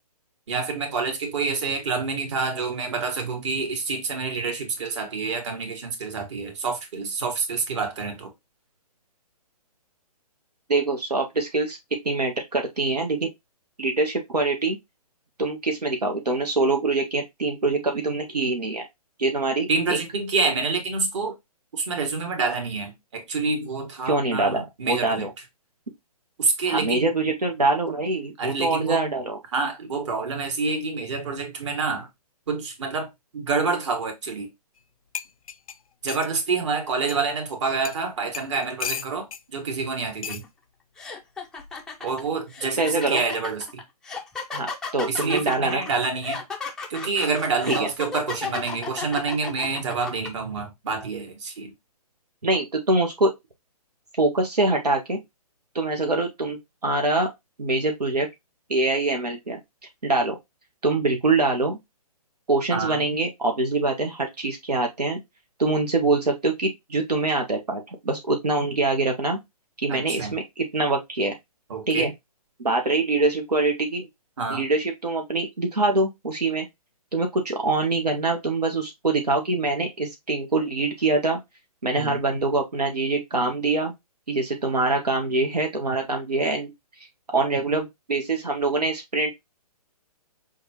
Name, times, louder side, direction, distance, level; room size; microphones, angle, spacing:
voice 1, 0.5-8.3 19.7-21.4 21.7-25.3 26.4-27.1 28.4-29.1 29.5-32.1 32.5-33.1 33.3-34.5 36.0-40.4 42.0-43.8 45.1-46.4 46.9-51.7 62.7-63.1 69.9-70.3 71.7-72.1 74.4-74.7 81.9-82.2, right 4 dB, 50° right, 1.7 m, -27 dB
voice 2, 10.7-11.8 12.0-13.3 13.8-14.8 15.4-18.9 19.2-20.0 24.0-25.3 26.7-29.4 42.8-43.2 44.5-45.8 47.7-47.9 52.4-53.3 54.2-55.2 55.7-57.3 57.6-58.3 58.7-59.6 60.0-60.4 60.8-61.8 62.5-65.2 65.6-69.4 69.8-71.4 71.9-72.1 72.6-74.1 74.5-76.7 77.1-81.4 81.8-83.9 84.3-86.7 87.3-89.3, right 2 dB, 85° right, 1.0 m, -24 dB
sound 1, 34.8-34.9 35.1-36.3 37.1-37.2 37.8-38.0 38.3-39.4 40.2-40.5 41.6-41.8, left 8 dB, 60° left, 0.5 m, -34 dB
sound 2, 40.3-40.5 41.0-50.3, left 5 dB, 5° left, 0.4 m, -34 dB
6.3 x 2.4 x 2.9 m
figure-of-eight pair, 135°, 20 cm